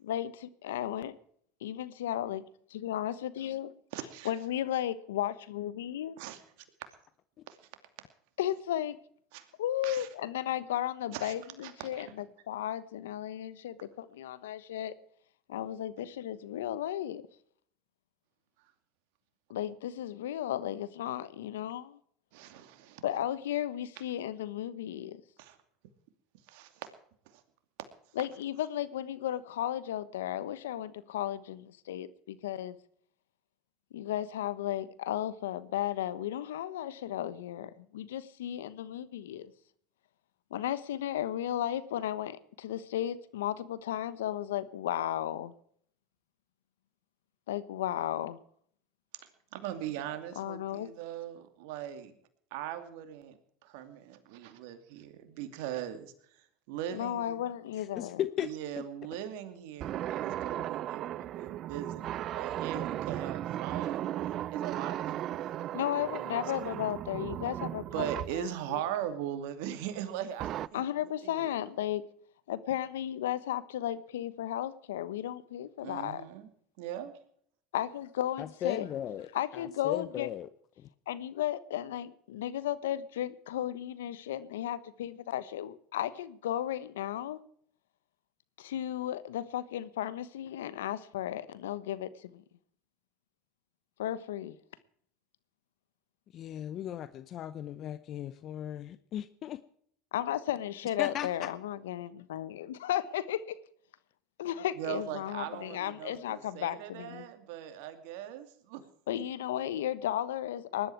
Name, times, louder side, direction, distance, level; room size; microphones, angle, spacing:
voice 1, 0.0-1.1 1.6-2.4 2.7-3.7 4.2-6.2 8.4-9.0 9.6-14.9 15.5-17.3 19.5-22.0 23.0-25.2 28.2-32.8 33.9-39.5 40.5-45.5 47.5-48.4 50.4-50.9 56.9-58.2 65.7-68.1 68.3-68.8 70.7-72.0 72.5-76.2 77.7-78.9 79.3-80.3 81.1-87.4 88.6-92.4 94.0-94.6 100.1-103.6 104.4-107.3 109.1-110.9, left 12 dB, 80° left, 1.1 m, -34 dB
voice 2, 3.9-4.3 6.2-6.4 7.5-7.6 9.3-9.5 9.8-10.1 11.1-11.3 11.6-12.1 22.3-23.0 25.4-25.6 26.5-26.9 27.3-27.4 49.2-52.1 52.5-53.4 53.6-56.1 56.7-57.4 58.4-64.1 64.5-66.7 67.8-70.8 71.2-71.6 75.8-76.5 76.8-77.1 104.8-108.8, right 11 dB, 70° right, 2.5 m, -40 dB
voice 3, 57.8-58.5 58.8-58.9 78.4-80.5 80.8-80.9 85.1-85.2 96.3-99.6 101.0-101.5, left 11 dB, 45° left, 0.8 m, -37 dB
sound 1, 59.8-68.4 70.4-70.7, right 12 dB, 50° right, 0.6 m, -36 dB
19.5 x 12.0 x 4.7 m
hypercardioid pair, 90°, 0 cm